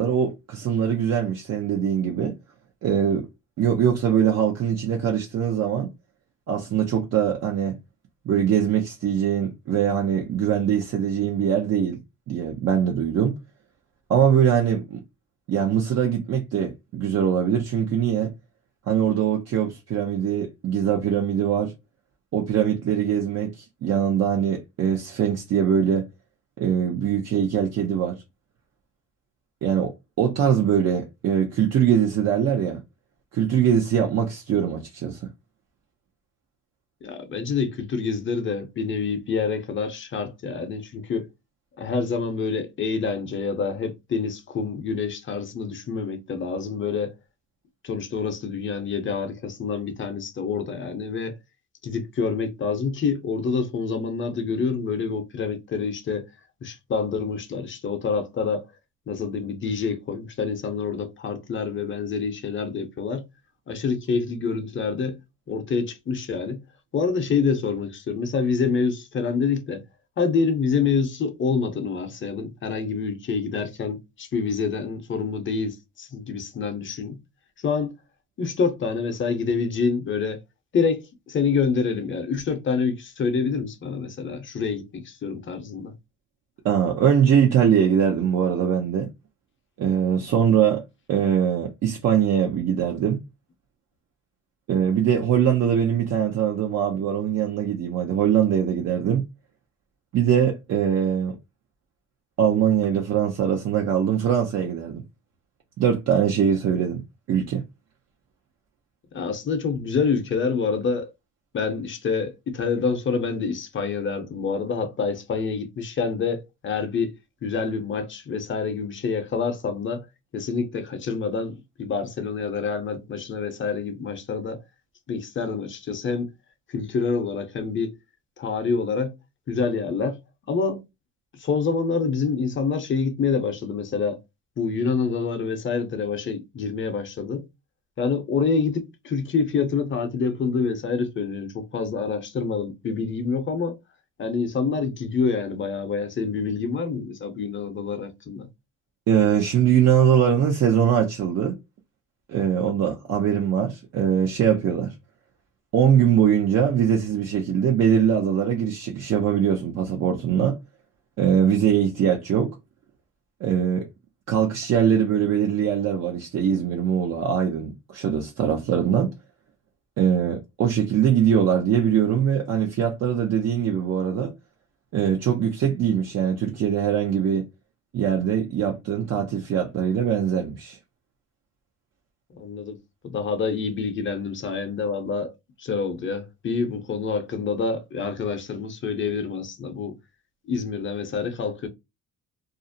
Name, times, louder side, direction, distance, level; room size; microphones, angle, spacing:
voice 1, 0.0-2.4 2.8-3.3 3.6-5.9 6.5-7.8 8.3-12.0 12.3-13.4 14.1-15.0 15.5-18.3 18.9-21.7 22.3-26.1 26.6-28.2 29.6-32.8 33.3-35.2 86.6-89.1 89.8-90.8 91.1-93.2 94.7-99.3 100.1-101.4 102.4-105.0 105.8-107.0 107.3-107.6 149.1-151.6 152.3-154.9 155.7-160.6 161.2-162.5 163.4-163.8 164.3-169.1 170.0-174.3 174.9-177.5 177.9-180.8, right 8 dB, 60° right, 0.6 m, -22 dB
voice 2, 37.0-41.3 41.8-47.1 47.8-51.4 51.8-56.3 56.6-58.7 59.1-63.2 63.7-65.2 65.5-66.6 66.9-69.8 70.2-77.2 77.6-78.0 78.4-80.4 80.7-85.9 109.1-111.1 111.5-117.1 117.4-120.0 120.3-124.6 125.1-126.3 126.7-128.0 128.4-129.2 129.5-130.2 130.5-130.8 131.4-134.2 134.6-137.4 138.0-143.8 144.2-148.5 182.3-182.8 183.0-185.3 185.6-190.0 190.5-191.7, left 5 dB, 40° left, 0.7 m, -27 dB
2.5 x 2.0 x 2.6 m
cardioid pair, 90°, 30 cm